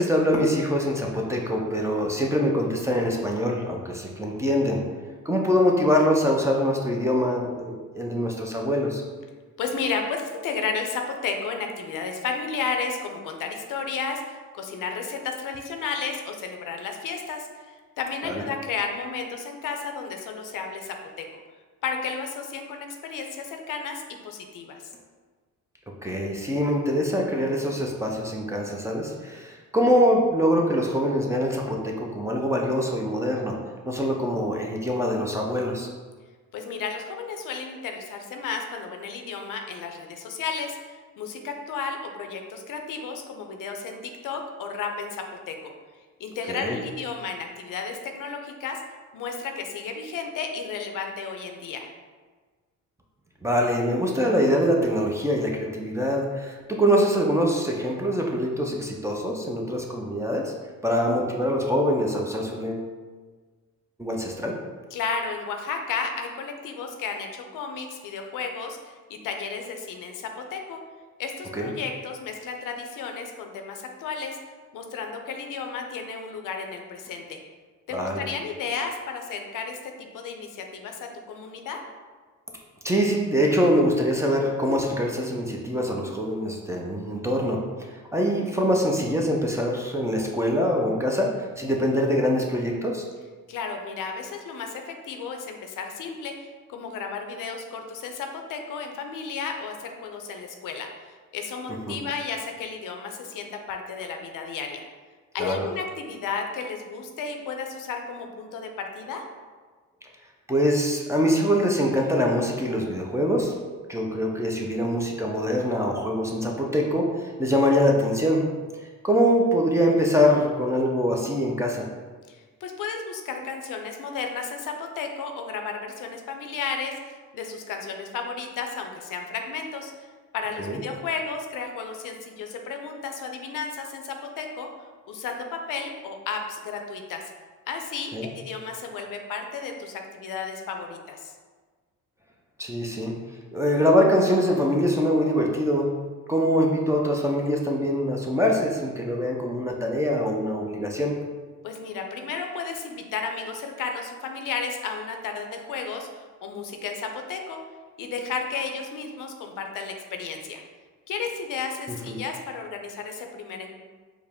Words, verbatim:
Les hablo a mis hijos en zapoteco, pero siempre me contestan en español, aunque sé que entienden. ¿Cómo puedo motivarlos a usar nuestro idioma, el de nuestros abuelos? Pues mira, puedes integrar el zapoteco en actividades familiares como contar historias, cocinar recetas tradicionales o celebrar las fiestas. También ayuda a Vale. crear momentos en casa donde solo se hable zapoteco, para que lo asocien con experiencias cercanas y positivas. Ok, sí, me interesa crear esos espacios en casa, ¿sabes? ¿Cómo logro que los jóvenes vean el zapoteco como algo valioso y moderno, no solo como el idioma de los abuelos? Pues mira, los jóvenes suelen interesarse más cuando ven el idioma en las redes sociales, música actual o proyectos creativos como videos en TikTok o rap en zapoteco. Ok. Integrar el idioma en actividades tecnológicas muestra que sigue vigente y relevante hoy en día. Vale, me gusta la idea de la tecnología y la creatividad. ¿Tú conoces algunos ejemplos de proyectos exitosos en otras comunidades para motivar a los jóvenes a usar su lengua ancestral? Claro, en Oaxaca hay colectivos que han hecho cómics, videojuegos y talleres de cine en zapoteco. Estos Ok. proyectos mezclan tradiciones con temas actuales, mostrando que el idioma tiene un lugar en el presente. ¿Te Vale. gustarían ideas para acercar este tipo de iniciativas a tu comunidad? Sí, sí, de hecho me gustaría saber cómo acercar esas iniciativas a los jóvenes de mi entorno. ¿Hay formas sencillas de empezar en la escuela o en casa sin depender de grandes proyectos? Claro, mira, a veces lo más efectivo es empezar simple, como grabar videos cortos en zapoteco en familia o hacer juegos en la escuela. Eso motiva Ujú. y hace que el idioma se sienta parte de la vida diaria. ¿Hay alguna Claro. actividad que les guste y puedas usar como punto de partida? Pues a mis hijos les encanta la música y los videojuegos. Yo creo que si hubiera música moderna o juegos en zapoteco, les llamaría la atención. ¿Cómo podría empezar con algo así en casa? Pues puedes buscar canciones modernas en zapoteco o grabar versiones familiares de sus canciones favoritas, aunque sean fragmentos. Para los Ok. videojuegos, crea juegos sencillos de preguntas o adivinanzas en zapoteco usando papel o apps gratuitas. Así, el Ok. idioma se vuelve parte de tus actividades favoritas. Sí, sí. Eh, grabar canciones en familia suena muy divertido. ¿Cómo invito a otras familias también a sumarse sin que lo vean como una tarea o una obligación? Pues mira, primero puedes invitar amigos cercanos o familiares a una tarde de juegos o música en zapoteco y dejar que ellos mismos compartan la experiencia. ¿Quieres ideas Ujú. sencillas para organizar ese primer encuentro?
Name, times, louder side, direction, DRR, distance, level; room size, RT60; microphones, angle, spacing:
voice 1, 0.0-4.8 5.2-9.0 18.2-18.4 26.0-33.6 33.9-35.9 46.5-46.8 53.4-60.5 60.8-62.9 64.0-64.5 71.5-71.7 77.9-78.2 82.8-87.6 88.1-93.0 101.9-102.0 105.4-105.6 110.5-113.5 113.9-118.4 119.0-121.9 130.6-130.8 138.1-138.3 142.6-143.1 143.5-145.9 146.3-151.1 162.1-162.2, equal, 10° right, -1 dB, 0.4 m, -24 dB
voice 2, 9.6-21.3 21.8-24.8 36.5-44.0 44.2-45.7 46.2-48.8 49.1-51.9 64.9-69.0 69.2-70.8 71.2-74.4 74.7-77.4 77.9-81.8 93.5-104.9 105.3-109.2 122.3-134.7 135.1-137.2 137.7-141.3 151.6-157.6 158.0-160.6 161.1-163.7, left 5 dB, 70° left, 4 dB, 0.6 m, -33 dB
4.6 x 2.0 x 3.5 m, 1.4 s
cardioid pair, 95°, 33 cm